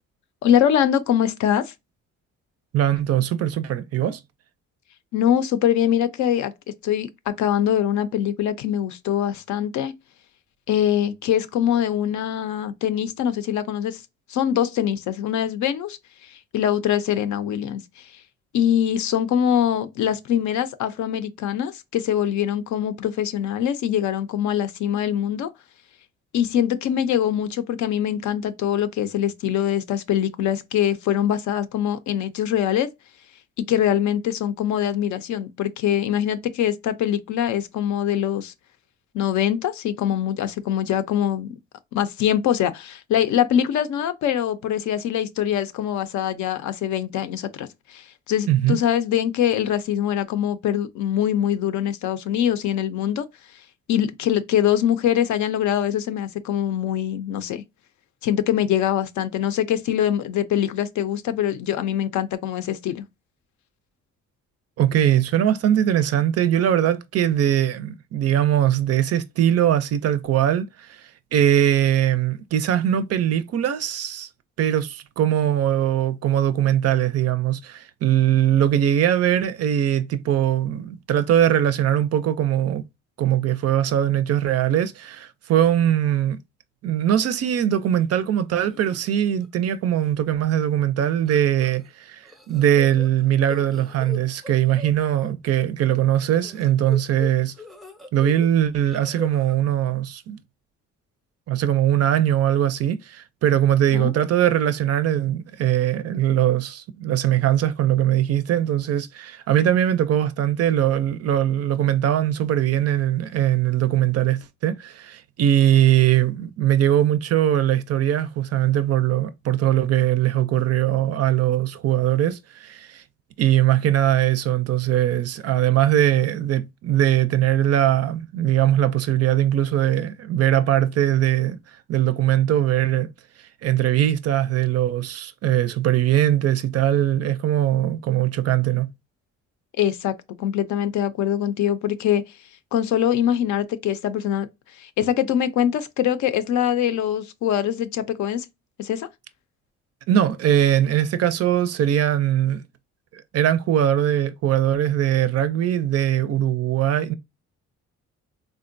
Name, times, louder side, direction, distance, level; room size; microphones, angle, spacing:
voice 1, 0.4-1.7 5.1-6.5 6.8-10.0 10.7-14.0 14.3-16.0 16.2-18.1 18.5-25.5 26.3-32.9 33.6-38.5 39.1-41.6 41.9-53.2 53.9-57.6 58.2-63.0 103.9-104.1 139.8-142.2 142.7-144.5 144.8-148.5 148.8-149.1, left 10 dB, 70° left, 0.5 m, -23 dB
voice 2, 2.7-4.2 48.5-48.8 64.8-74.3 74.6-82.8 83.2-86.4 86.8-97.5 98.1-100.4 101.5-123.0 123.4-131.6 131.9-133.1 133.6-138.9 150.1-152.6 153.1-157.1, right 11 dB, 55° right, 0.4 m, -21 dB
sound 1, 88.6-89.0 89.4-89.7 90.0-90.1 91.3-91.9 92.2-95.3 96.4-98.5 98.7-99.5, left 3 dB, ahead, 0.5 m, -39 dB
3.6 x 2.1 x 2.5 m
cardioid pair, 90°, 30 cm